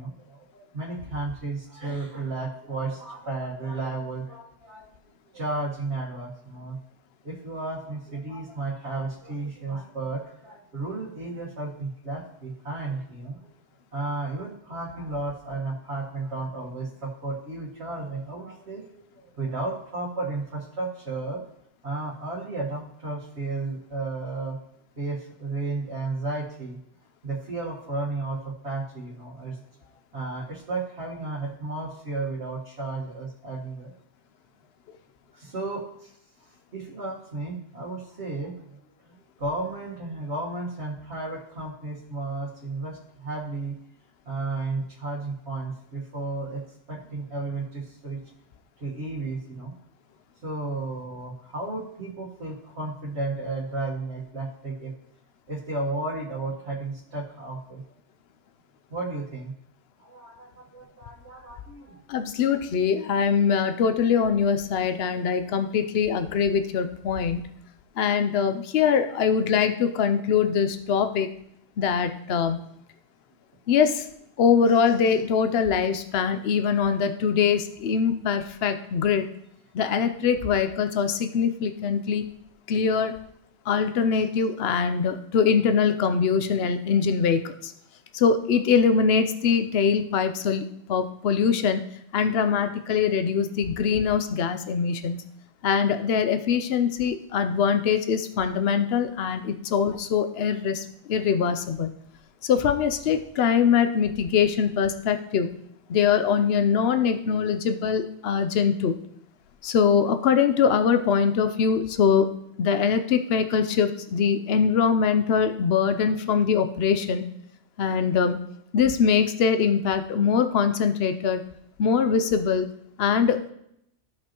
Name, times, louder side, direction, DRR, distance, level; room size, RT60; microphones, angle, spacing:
voice 1, 0.0-4.9 5.3-6.8 7.2-13.5 13.9-21.4 21.8-24.6 25.0-26.8 27.2-29.6 30.1-33.9 35.3-36.1 36.4-43.7 44.3-46.6 46.9-48.2 48.8-49.7 50.4-54.9 55.5-57.8 58.9-59.5 60.0-62.0, right 3 dB, 65° right, -7 dB, 1.8 m, -33 dB
voice 2, 62.1-67.4 68.0-71.3 71.8-72.6 73.7-74.1 74.4-79.3 79.7-82.3 82.7-83.1 83.7-87.7 88.1-91.8 92.1-95.2 95.6-101.9 102.4-105.5 105.9-109.0 109.6-112.3 112.6-117.2 117.8-118.4 118.7-121.4 121.8-122.7 123.0-123.5, left 6 dB, 60° left, 9 dB, 0.9 m, -23 dB
15.0 x 5.2 x 3.0 m, 0.74 s
omnidirectional pair, 1.2 m